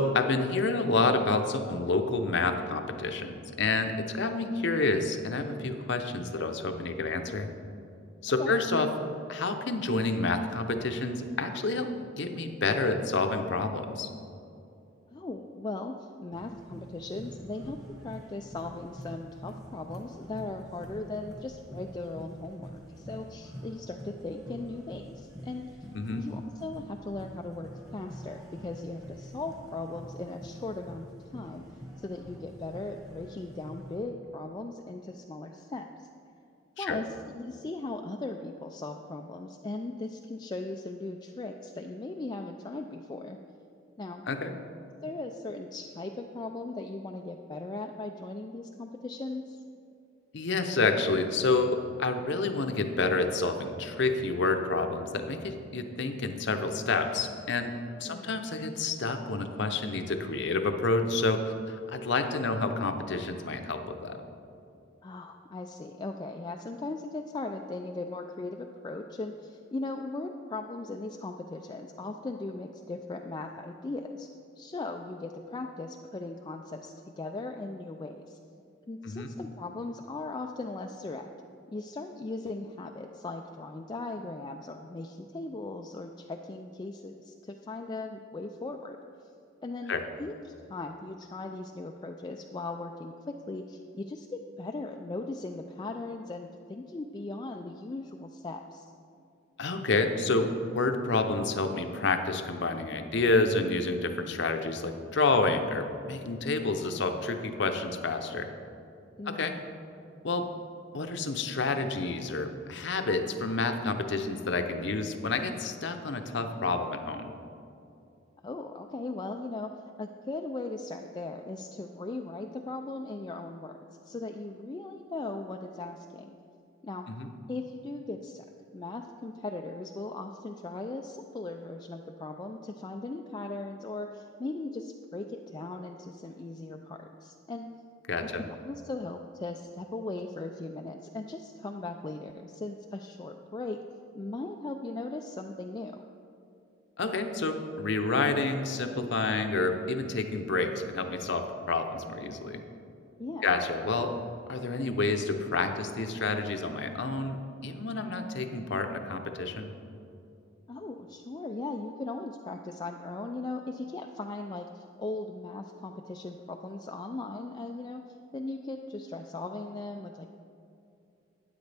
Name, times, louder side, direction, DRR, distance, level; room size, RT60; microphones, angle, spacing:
voice 1, 0.0-7.5 8.2-8.9 9.3-11.9 12.2-14.1 25.9-26.2 36.8-37.0 44.3-44.6 50.3-64.2 79.0-79.3 89.9-90.0 99.6-108.5 109.3-109.5 110.2-110.5 110.9-117.3 127.1-127.3 138.1-138.4 147.0-152.6 153.4-154.1 154.5-157.4 157.6-159.7, left 3 dB, 65° left, 7 dB, 0.7 m, -29 dB
voice 2, 15.1-17.8 18.0-25.7 26.1-31.1 31.3-31.6 32.0-36.1 36.8-43.4 44.0-44.2 45.0-49.6 58.1-58.5 65.0-74.3 74.6-78.4 78.9-81.3 81.7-89.0 89.6-89.9 90.2-98.9 109.2-109.6 118.4-119.7 120.0-123.7 124.0-126.4 126.8-127.1 127.5-128.4 128.7-137.7 138.4-143.8 144.1-146.0 153.2-153.5 160.7-170.3, left 2 dB, 20° left, 3 dB, 0.3 m, -38 dB
sound 1, 16.3-34.0, equal, 20° right, 1.6 m, -46 dB
12.0 x 9.4 x 3.4 m, 2.6 s
head